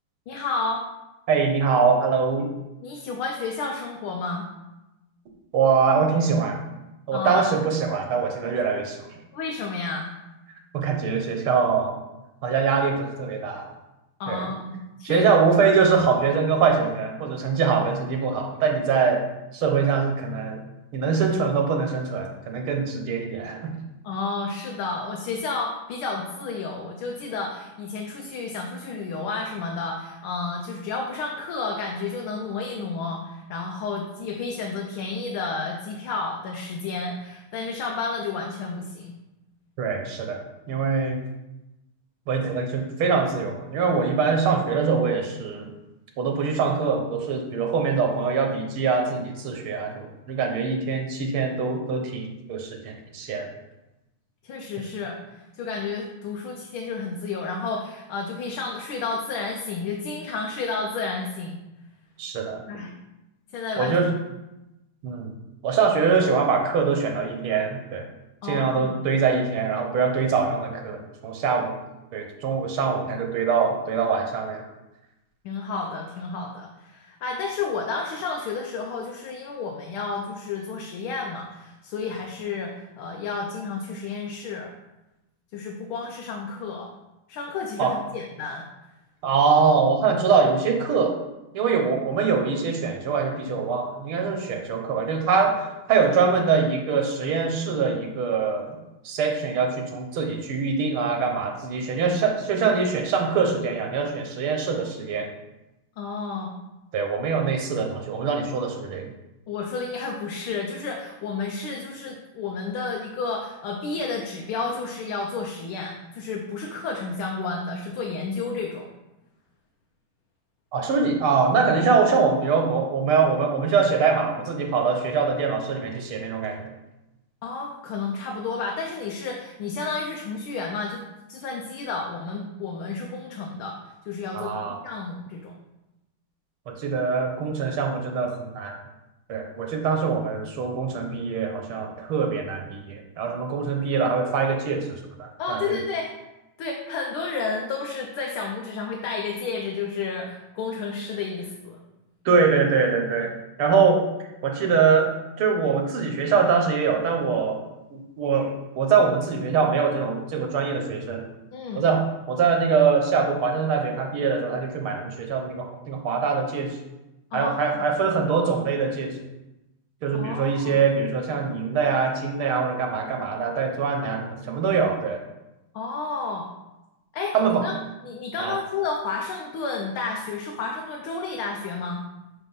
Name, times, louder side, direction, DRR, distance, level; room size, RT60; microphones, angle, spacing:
voice 1, 0.3-0.8 2.8-4.5 7.1-7.5 9.3-10.1 14.2-15.3 24.0-39.2 54.4-55.2 55.5-61.6 62.7-62.9 63.5-64.1 68.4-69.0 75.4-84.7 85.5-86.9 87.3-88.6 106.0-106.5 109.5-118.9 127.4-131.0 131.3-133.8 134.1-135.5 145.4-146.1 146.6-151.8 161.5-161.8 167.3-167.9 170.1-170.8 175.7-176.5 177.1-177.7 178.0-182.0, left 4 dB, 85° left, 1 dB, 1.6 m, -31 dB
voice 2, 1.3-2.5 5.5-6.6 7.1-9.1 10.7-12.0 12.4-13.7 14.3-14.5 15.0-19.3 19.5-20.6 20.9-23.7 39.8-41.2 42.3-45.7 46.2-53.5 62.2-62.6 63.8-64.1 65.0-65.3 65.6-68.0 68.4-71.8 72.1-74.6 87.8-88.0 89.2-91.2 91.5-98.8 99.0-105.3 106.9-109.1 120.7-126.6 134.4-134.8 136.7-138.7 139.3-145.8 152.3-153.3 153.6-154.0 154.4-155.1 155.4-157.6 157.9-161.3 161.8-166.7 167.3-169.1 170.0-175.2 177.3-177.7 178.4-178.6, right 5 dB, 85° right, 3 dB, 1.9 m, -23 dB
8.3 x 3.4 x 5.5 m, 0.98 s
omnidirectional pair, 2.3 m